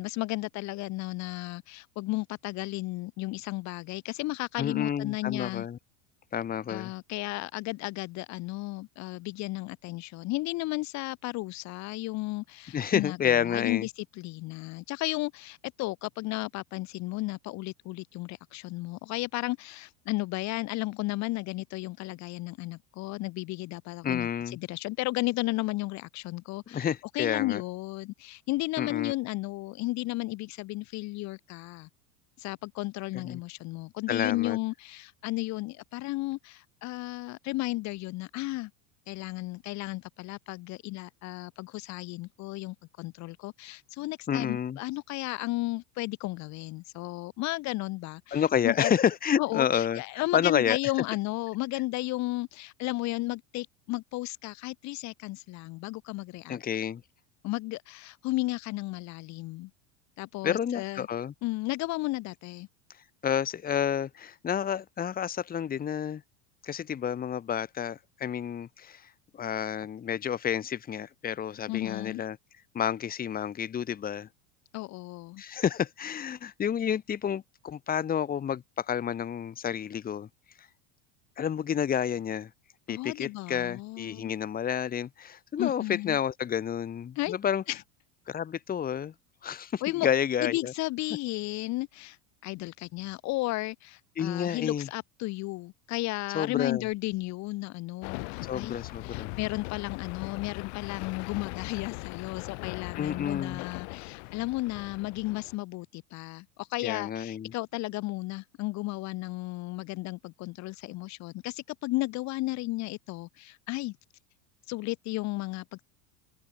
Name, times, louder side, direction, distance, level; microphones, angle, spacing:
voice 1, 0.0-5.7 6.7-31.9 32.4-38.7 39.1-49.0 49.4-56.6 57.4-59.7 60.2-61.1 61.4-62.7 71.7-72.2 74.7-75.4 82.9-84.3 85.6-86.2 87.2-87.4 87.7-87.8 89.8-90.1 90.4-92.2 92.4-114.0 114.7-115.8, left 20 dB, 50° left, 2.4 m, -34 dB
voice 2, 4.6-5.8 6.3-6.9 12.7-13.9 24.0-24.6 26.7-27.6 28.8-29.1 33.2-33.4 34.1-34.6 44.3-44.8 48.3-50.0 50.3-50.8 56.5-57.0 60.4-61.3 63.2-66.2 66.6-69.0 69.3-72.4 72.7-74.3 75.4-80.3 81.4-82.5 82.9-87.6 88.3-89.1 89.4-90.7 94.2-94.9 96.3-96.8 98.4-99.3 103.0-103.6 106.8-107.5, left 8 dB, 25° left, 2.4 m, -30 dB
sound 1, 98.0-105.5, left 36 dB, 65° left, 7.6 m, -40 dB
supercardioid pair, 140°, 36 cm